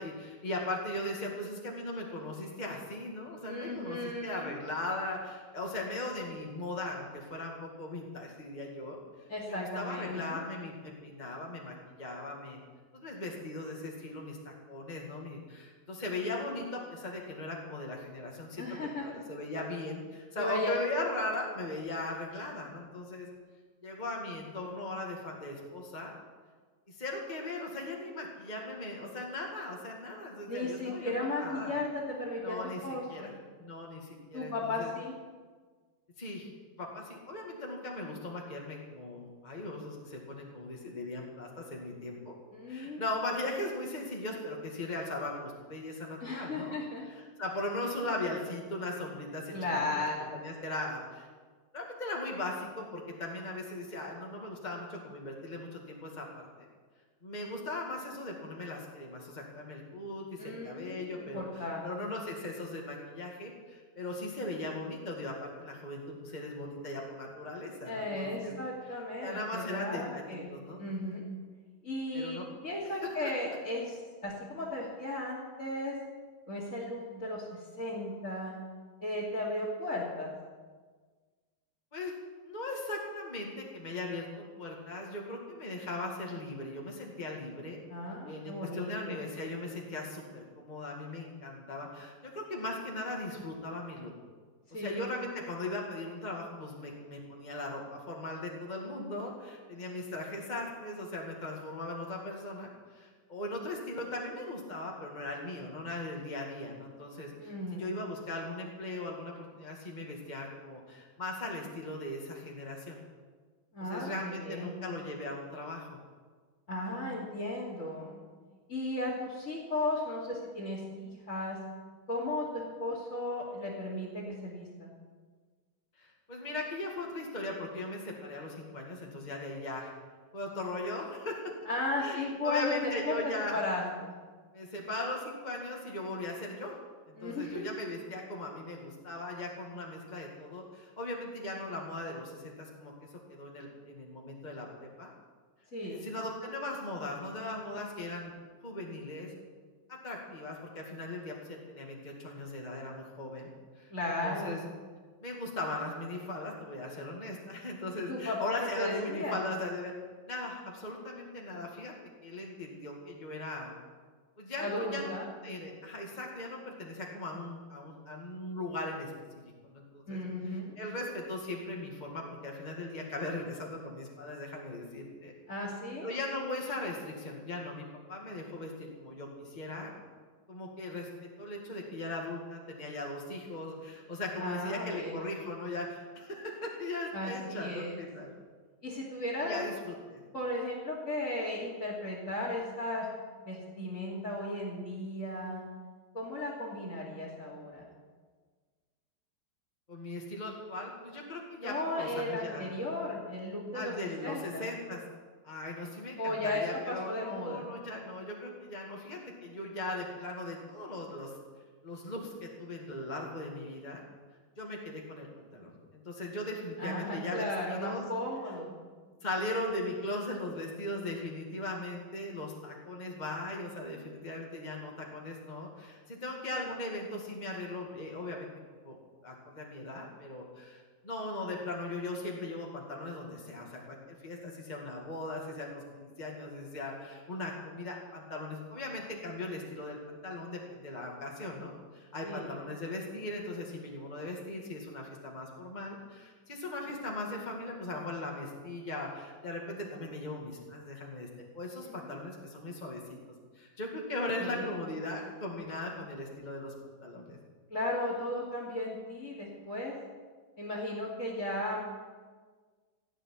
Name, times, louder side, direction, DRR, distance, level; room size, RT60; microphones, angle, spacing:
voice 1, 0.0-9.0 9.5-12.6 12.9-18.7 19.0-23.3 23.8-26.2 26.9-31.8 32.4-33.3 33.6-34.9 36.2-36.5 36.8-42.4 42.7-46.8 47.0-50.1 50.3-51.3 51.7-56.7 57.2-68.5 68.8-70.8 72.1-72.5 72.8-73.3 81.9-82.1 82.4-87.8 88.2-94.1 94.7-113.0 113.8-115.9 126.0-129.9 130.3-131.5 132.0-133.6 134.5-136.8 137.1-145.1 145.8-148.3 148.6-149.4 149.9-153.9 154.2-154.6 155.2-159.9 160.2-161.9 162.2-163.7 164.4-169.1 169.6-170.2 170.8-175.3 176.0-180.0 180.5-188.3 189.4-190.3 199.9-202.7 203.7-205.0 205.4-211.3 211.8-214.0 214.6-218.1 218.4-218.6 219.2-228.5 228.8-229.0 229.2-251.3 251.5-257.4, left 2 dB, 25° left, -1 dB, 2.3 m, -39 dB
voice 2, 3.4-4.6 9.3-10.4 18.6-19.0 20.4-20.7 30.5-32.6 32.8-33.3 34.3-35.1 42.5-43.0 46.2-47.0 49.5-50.5 60.4-61.8 67.8-70.5 70.8-71.2 71.8-72.4 72.6-74.0 74.2-75.9 76.5-78.6 79.0-80.3 87.9-89.2 94.7-95.0 107.4-108.1 113.7-114.8 116.7-118.2 118.7-121.6 122.1-124.9 131.7-133.2 133.5-134.1 137.2-137.7 145.7-146.0 153.9-154.6 158.1-159.4 164.6-165.2 170.1-170.7 175.5-176.1 184.4-185.2 187.1-188.0 188.8-189.6 190.3-193.1 193.4-195.6 196.1-197.9 201.6-203.9 204.2-204.7 206.2-207.7 216.8-218.7 242.2-242.4 251.8-252.2 254.4-254.8 257.7-259.9 260.6-261.8, left 2 dB, 40° left, -7 dB, 3.0 m, -35 dB
16.5 x 8.2 x 9.9 m, 1.5 s
omnidirectional pair, 2.0 m